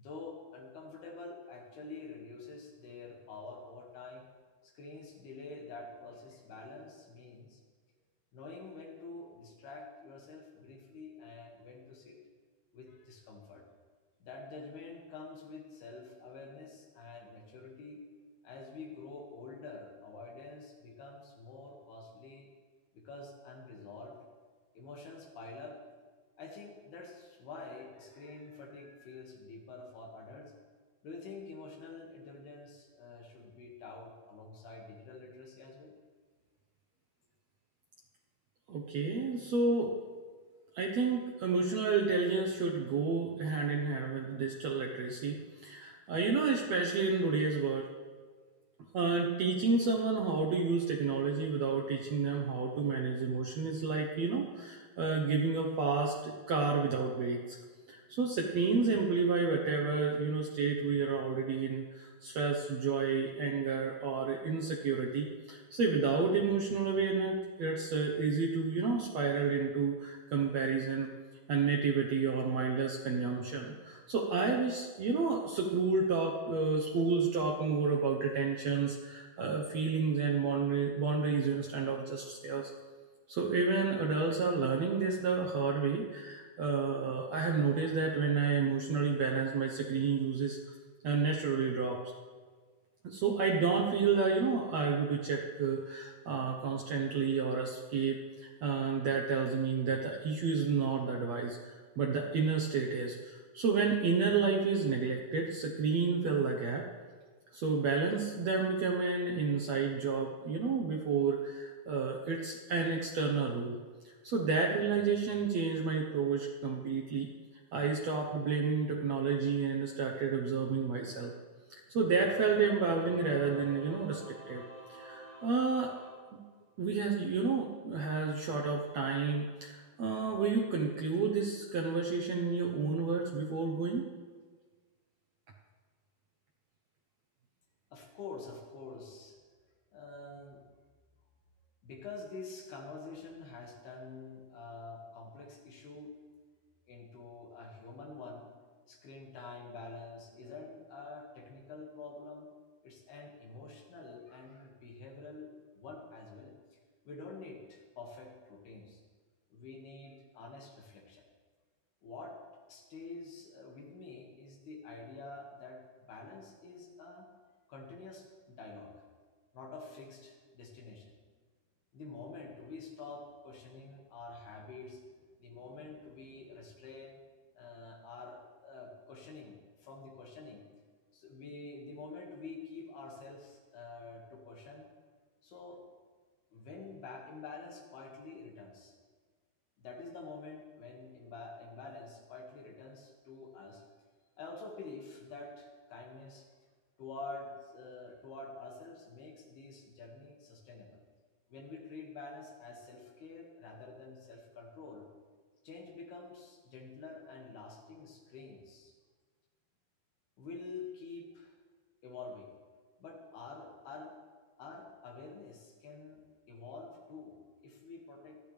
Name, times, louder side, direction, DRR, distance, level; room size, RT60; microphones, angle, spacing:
voice 1, 0.0-4.3 4.6-7.6 8.3-12.2 12.7-13.6 14.2-18.0 18.4-22.5 22.9-24.2 24.8-25.8 26.4-30.5 31.0-35.9 137.9-139.4 139.9-140.7 141.8-146.1 146.9-148.5 148.9-152.5 152.8-156.8 157.1-159.0 159.5-161.3 162.0-162.4 162.7-165.8 166.1-167.3 167.7-168.9 169.5-171.1 171.9-177.2 177.6-180.6 181.1-184.9 185.4-185.8 186.5-188.9 189.8-193.8 194.4-196.5 197.0-201.0 201.5-205.1 205.6-208.9 210.4-211.5 212.0-212.6 213.0-214.2 214.6-218.4, left 3 dB, 85° left, 0 dB, 4.0 m, -48 dB
voice 2, 38.7-40.0 40.7-47.9 48.9-57.6 57.9-71.1 71.5-82.7 83.3-90.8 91.0-92.0 93.0-106.9 107.5-113.8 114.0-117.3 117.7-121.3 121.9-124.2 124.5-124.6 124.9-125.9 126.3-126.4 126.8-134.1, right 5 dB, 65° right, 1 dB, 1.7 m, -31 dB
Singing / Musical instrument, 122.1-127.0, right 1 dB, 30° right, 3.0 m, -50 dB
26.5 x 11.0 x 3.4 m, 1.5 s
omnidirectional pair, 4.4 m